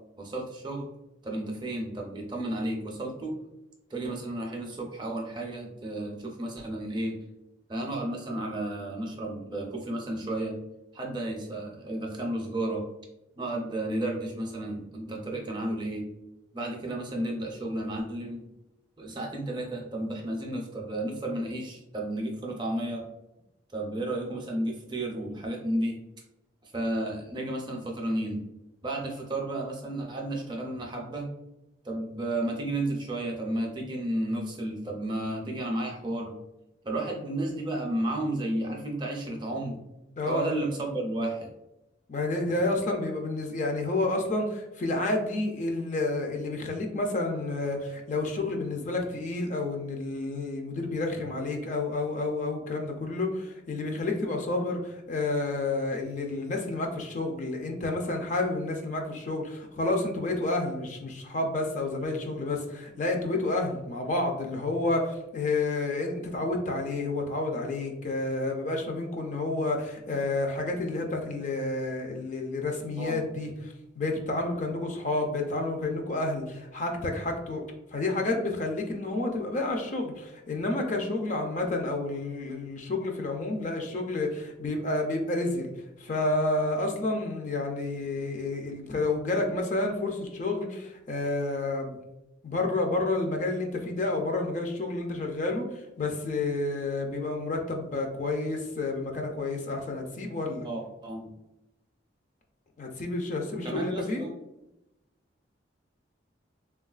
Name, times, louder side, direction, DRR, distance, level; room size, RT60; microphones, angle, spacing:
voice 1, 0.2-0.9 1.2-3.4 3.9-7.2 7.7-10.5 10.9-12.9 13.4-16.1 16.5-18.4 19.0-23.0 23.7-26.0 26.6-28.4 28.8-31.3 31.8-36.3 36.8-39.8 40.3-41.5 73.0-73.2 100.6-101.3 103.5-104.3, right 1 dB, 25° right, 0 dB, 0.4 m, -32 dB
voice 2, 40.2-40.5 42.1-77.6 77.9-85.7 86.0-92.0 92.4-100.7 102.8-104.3, left 2 dB, 40° left, 2 dB, 0.4 m, -30 dB
3.4 x 2.3 x 2.3 m, 0.91 s
head